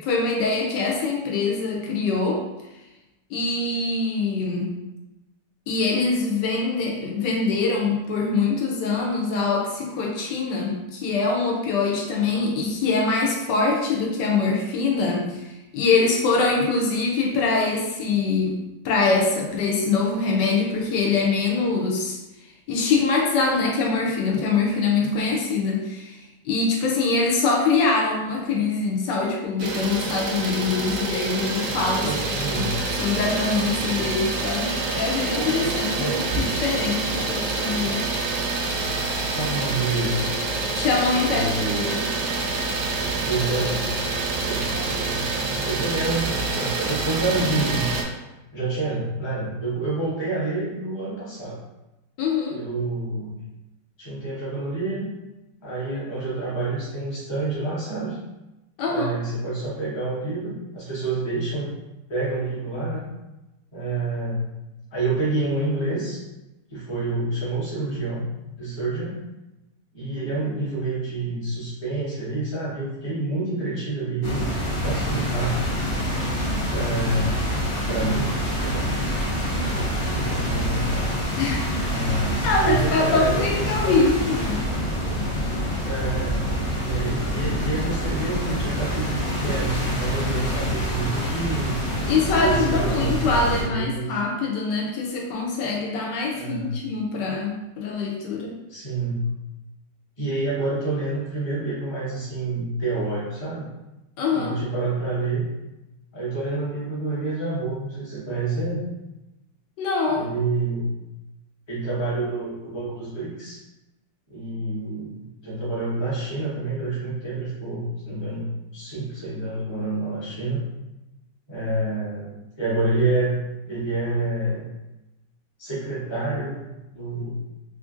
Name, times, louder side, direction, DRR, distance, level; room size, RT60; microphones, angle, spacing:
voice 1, 0.1-2.4 3.3-4.7 5.7-18.6 18.8-22.2 22.7-26.2 26.4-32.1 32.4-32.7 33.0-38.0 40.7-41.4 41.8-42.1 52.2-52.6 58.8-59.1 81.4-81.7 82.4-84.6 92.1-98.5 104.2-104.6 109.8-110.2, left 4 dB, 80° left, -1 dB, 1.2 m, -24 dB
Idling, 29.6-48.0, right 3 dB, 80° right, 1.2 m, -27 dB
voice 2, 32.0-32.7 35.9-36.2 39.3-40.3 41.3-42.1 43.2-44.0 44.4-45.2 45.6-47.8 48.5-51.6 52.5-53.4 54.0-55.1 55.6-58.2 58.9-61.7 62.1-63.1 63.7-64.5 64.9-66.2 66.7-68.3 68.6-69.2 69.9-75.7 76.7-77.4 77.9-78.9 79.5-81.1 81.8-84.1 85.8-86.4 86.8-91.8 92.3-94.2 96.3-96.8 98.7-99.2 100.2-103.7 104.3-105.5 106.1-108.8 110.1-111.0 111.7-113.6 114.3-120.6 121.5-123.4 123.7-124.6 125.6-127.4, right 2 dB, 20° left, -9 dB, 0.8 m, -28 dB
sound 1, 74.2-93.6, equal, 50° left, 0.3 m, -26 dB
3.5 x 2.5 x 2.4 m, 0.99 s
omnidirectional pair, 1.9 m